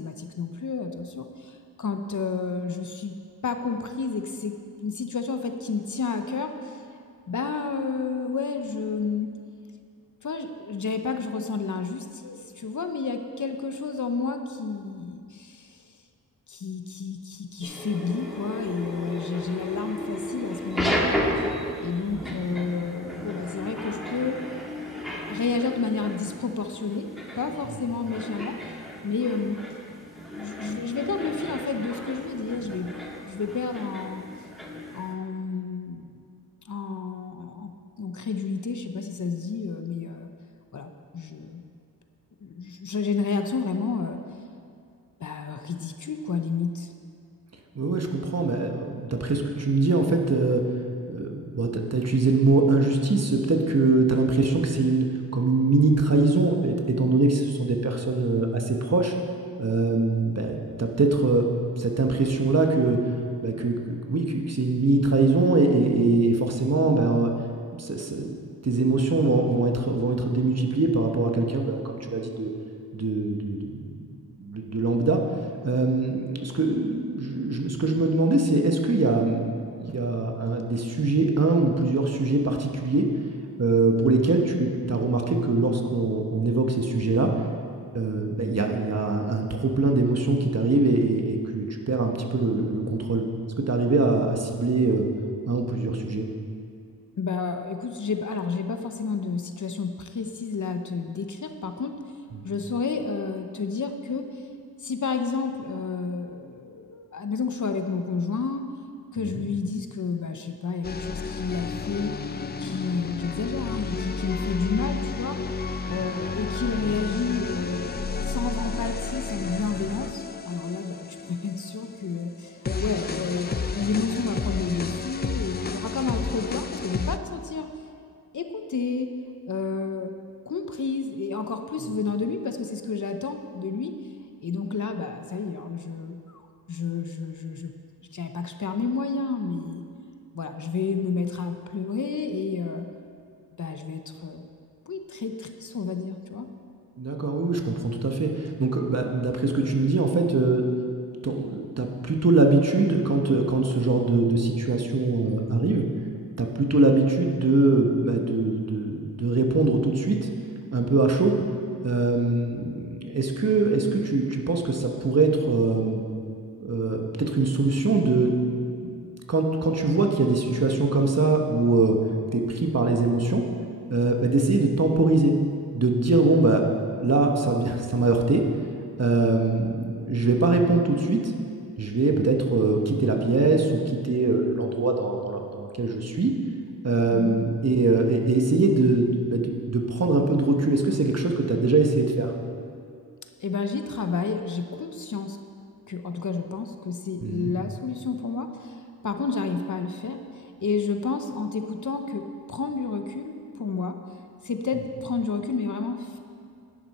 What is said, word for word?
systématique non plus, attention. Quand euh, je suis pas comprise et que c'est une situation en fait qui me tient à cœur, bah euh, ouais, je, tu vois, je, je dirais pas que je ressens de l'injustice, tu vois, mais il y a quelque chose en moi qui qui qui qui, qui faiblit quoi, et euh, j'ai, j'ai la larme facile à ce moment-là. Et donc euh, ouais, c'est vrai que je peux réagir de manière disproportionnée, pas forcément méchamment, mais euh, je, je vais perdre le fil en fait de ce que je veux dire. Je vais, je vais perdre en, en, en, en crédulité, je sais pas si ça se dit, euh, mais euh, voilà, je, je, j'ai une réaction vraiment euh, bah, ridicule, quoi, limite. Oui, ouais, je comprends. Mais d'après ce que tu me dis, en fait, euh, bon, tu as utilisé le mot injustice. Peut-être que tu as l'impression que c'est une, comme une mini trahison, étant donné que ce sont des personnes assez proches. Euh, ben, tu as peut-être euh, cette impression-là que, ben, que, que, oui, que, que c'est une mini-trahison et, et, et forcément ben, ça, ça, tes émotions vont, vont, être, vont être démultipliées par rapport à quelqu'un, ben, comme tu l'as dit, de, de, de, de, de lambda. Euh, ce, que je, ce que je me demandais, c'est est-ce qu'il y a, il y a un, des sujets, un ou plusieurs sujets particuliers euh, pour lesquels tu as remarqué que lorsqu'on on évoque ces sujets-là, Euh, ben, y a, y a un, un trop-plein d'émotions qui t'arrive et, et, et que tu perds un petit peu le, le contrôle. Est-ce que tu es arrivé à, à cibler euh, un ou plusieurs sujets? Bah écoute, j'ai, alors j'ai pas forcément de situation précise là à te décrire. Par contre, je saurais euh, te dire que si par exemple, euh, admettons que je sois avec mon conjoint, que je lui dise que, bah, je sais pas, il y a quelque chose qui a fait, qui, j'exagère, hein, qui, qui me fait du mal, tu vois, euh, et qui réagit euh, sans empathie, sans bienveillance, alors là, bah, tu peux être sûr que, euh, ouais, euh, l'émotion va prendre le dessus, et il y aura comme un trop-plein, parce que je ne vais pas te sentir écoutée, euh, comprise, et encore plus venant de lui, parce que c'est ce que j'attends de lui, et donc là, bah, ça y est, hein, je, je, je, je, je Je ne dirais pas que je perds mes moyens, mais voilà, je vais me mettre à pleurer et euh, bah, je vais être euh, oui, très triste, on va dire, tu vois. D'accord, oui, je comprends tout à fait. Donc, bah, d'après ce que tu me dis, en fait, euh, tu as plutôt l'habitude, quand, quand ce genre de, de situation euh, arrive, tu as plutôt l'habitude de, bah, de, de, de répondre tout de suite, un peu à chaud. Euh, est-ce que, est-ce que tu, tu penses que ça pourrait être... Euh, Euh, peut-être une solution de quand, quand tu vois qu'il y a des situations comme ça où euh, tu es pris par les émotions, euh, bah, d'essayer de temporiser, de te dire bon bah là ça, ça m'a heurté, euh, je vais pas répondre tout de suite, je vais peut-être euh, quitter la pièce ou quitter euh, l'endroit dans, dans, dans lequel je suis euh, et, euh, et, et essayer de, de, de prendre un peu de recul. Est-ce que c'est quelque chose que tu as déjà essayé de faire? Eh ben j'y travaille, j'ai conscience. En tout cas, je pense que c'est la solution pour moi. Par contre, j'arrive pas à le faire. Et je pense, en t'écoutant, que prendre du recul, pour moi, c'est peut-être prendre du recul, mais vraiment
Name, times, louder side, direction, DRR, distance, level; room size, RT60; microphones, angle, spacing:
voice 1, 0.0-3.1 3.4-7.0 7.3-9.3 10.2-15.8 16.5-21.5 21.8-24.4 25.1-27.1 27.4-28.6 29.0-29.6 30.3-32.9 33.2-34.2 34.9-36.1 36.7-37.7 38.0-40.3 40.7-41.6 42.4-44.2 45.2-46.9 97.2-101.9 102.4-104.5 104.8-108.7 109.1-112.2 112.6-115.6 115.9-117.9 118.2-127.7 128.3-129.1 129.5-130.1 130.5-134.0 134.4-136.4 136.7-137.7 138.1-139.8 140.3-142.9 143.6-144.4 144.9-146.5 187.1-187.4 193.4-195.4 195.9-204.2 204.4-206.2, left 5 dB, 50° left, 7 dB, 0.7 m, -30 dB
sound 1, 17.6-35.1, left 1 dB, ahead, 1.8 m, -34 dB
voice 2, 47.7-50.6 51.1-55.1 55.3-59.1 59.6-61.5 61.8-63.0 63.4-63.7 64.1-67.3 67.7-72.5 72.9-74.1 74.4-75.2 75.6-79.5 79.8-83.0 83.6-87.3 87.9-93.2 93.6-95.0 95.5-96.3 102.3-102.5 109.3-109.4 115.9-116.1 147.0-150.7 151.2-155.8 156.4-160.3 160.7-161.4 161.8-166.0 166.6-168.4 168.8-168.9 169.3-172.0 172.3-173.4 173.9-175.3 175.7-176.6 177.0-178.4 179.0-181.3 181.8-186.3 186.8-192.3 197.2-197.5, right 3 dB, 40° right, 3 dB, 1.2 m, -23 dB
sound 2, 110.8-127.2, left 5 dB, 25° left, 0.4 m, -31 dB
11.5 x 10.0 x 4.2 m, 2.3 s
wide cardioid pair, 95°, 38 cm